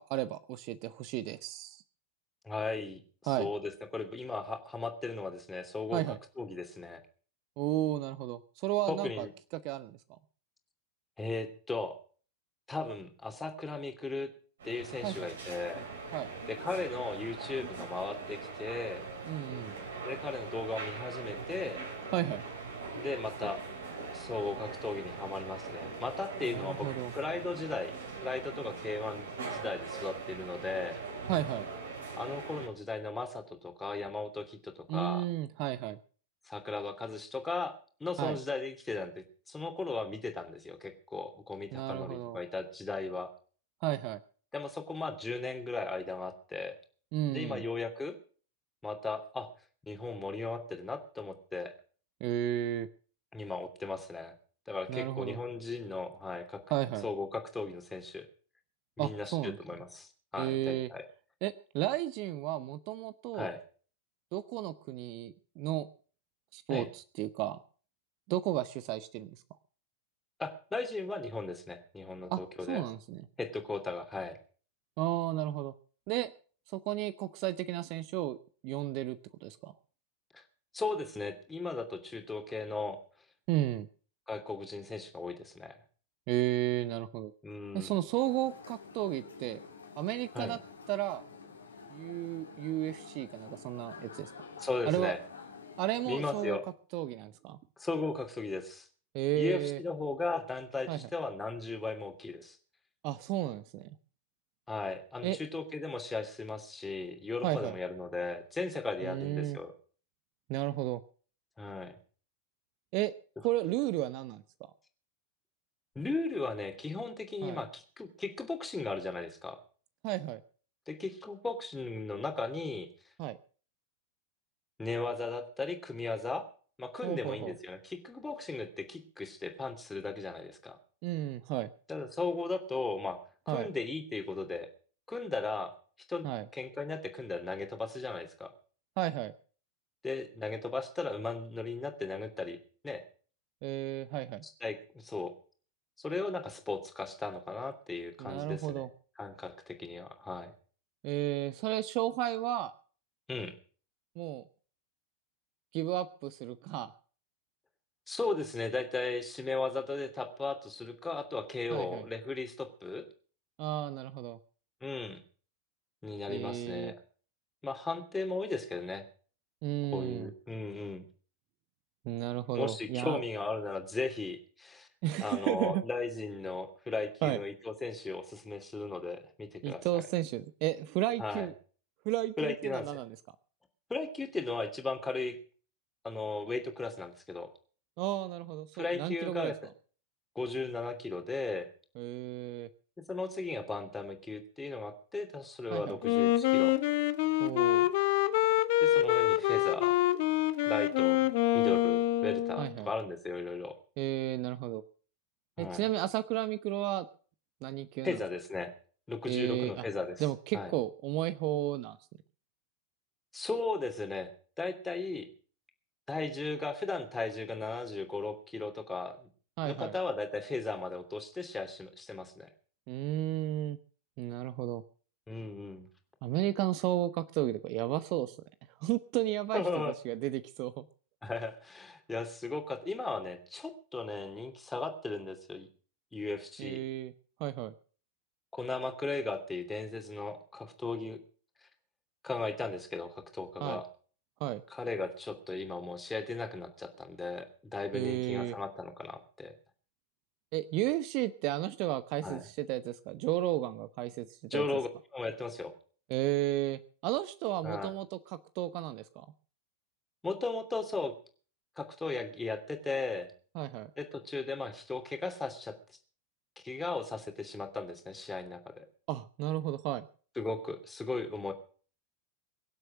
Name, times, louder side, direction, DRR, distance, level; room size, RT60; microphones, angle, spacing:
voice 1, 0.0-1.8 3.2-3.5 5.9-6.2 7.6-9.3 9.5-10.0 15.0-15.3 16.1-16.3 19.3-19.7 22.1-22.4 26.4-27.1 31.3-31.7 34.9-36.0 38.2-38.4 41.7-42.4 43.8-44.2 47.1-47.6 52.2-52.9 54.9-55.4 56.7-57.1 59.0-59.6 60.4-60.9 61.4-63.5 64.3-65.9 66.5-67.6 68.3-69.4 72.3-72.4 72.7-73.3 75.0-75.7 76.1-76.3 76.7-78.4 78.6-79.7 83.5-83.9 86.3-87.3 87.7-89.6 90.0-90.6 90.9-91.2 91.9-94.3 94.9-95.1 95.8-96.6 96.9-97.6 99.1-99.8 100.9-101.0 103.0-103.9 105.2-105.4 107.4-107.7 109.0-109.6 110.5-111.0 112.9-113.1 113.4-114.4 117.4-117.6 120.0-120.4 123.2-123.4 127.0-127.5 131.0-131.7 133.5-133.7 136.2-136.5 139.0-139.3 143.6-144.4 148.2-148.9 151.0-152.7 154.2-154.4 155.7-156.9 161.7-162.1 163.6-164.4 166.3-166.9 169.6-170.3 172.0-173.2 175.0-175.8 177.2-177.4 179.6-181.5 182.0-183.2 188.0-189.5 192.0-192.7 195.7-196.0 197.4-197.9 202.6-202.9 204.0-204.8 205.6-207.1 207.6-208.2 209.3-209.8 210.2-212.0 219.6-219.9 222.9-223.8 224.2-224.8 226.2-228.4 228.8-229.6 230.0-230.8 236.6-237.1 237.4-237.7 243.6-243.8 244.4-244.6 247.9-248.5 250.5-254.3 254.5-254.6 256.1-259.3 263.5-263.9 269.1-270.1, right 15 dB, 45° right, 15 dB, 0.8 m, -33 dB
voice 2, 2.4-6.0 6.4-7.0 8.9-9.3 11.2-12.0 12.7-14.3 14.6-15.8 16.5-19.0 20.0-21.8 22.9-23.6 24.1-26.9 27.1-27.9 28.2-31.0 32.2-35.2 36.5-37.7 38.0-43.3 44.5-46.8 47.3-48.1 48.8-49.5 49.9-51.7 53.3-54.3 54.7-56.6 57.0-58.3 59.0-61.0 63.3-63.6 66.7-66.9 70.4-72.8 73.4-74.4 80.3-80.4 80.7-83.0 84.3-85.8 87.4-87.9 90.3-90.6 94.6-95.2 96.1-96.7 97.8-98.9 99.4-102.6 104.7-109.7 111.6-111.9 115.9-119.6 120.9-122.9 124.8-126.4 126.8-130.8 131.9-133.2 133.5-134.7 135.1-135.7 136.1-136.3 136.5-138.5 140.0-142.6 142.8-143.0 144.6-145.3 146.0-148.9 149.2-150.5 153.3-153.5 158.1-163.0 164.8-165.2 166.0-166.9 167.6-169.0 169.9-171.0 172.5-174.9 175.2-179.8 181.2-181.5 182.4-182.8 183.9-185.4 186.0-187.5 188.7-189.5 190.3-191.7 193.1-196.7 198.8-199.9 200.7-201.2 201.5-203.7 205.6-205.8 208.0-208.7 209.1-210.2 210.5-210.7 213.3-214.3 214.6-215.3 216.1-219.3 219.6-222.5 225.3-225.9 229.5-229.9 231.2-235.7 236.1-236.8 238.5-241.2 242.2-243.9 244.7-249.5 252.2-252.4 254.5-255.7 257.6-257.9 260.2-261.1 261.8-263.3 264.0-265.7 266.6-268.9 270.4-271.5, left 3 dB, 10° left, 6 dB, 2.8 m, -37 dB
sound 1, 14.6-32.7, right 4 dB, 65° right, 4.9 m, -41 dB
sound 2, 88.1-96.5, left 5 dB, 75° left, 2.7 m, -49 dB
Wind instrument woodwind instrument, 196.0-202.7, left 15 dB, 50° left, 1.1 m, -26 dB
23.5 x 7.8 x 6.4 m, 0.42 s
figure-of-eight pair, 90°, 0 cm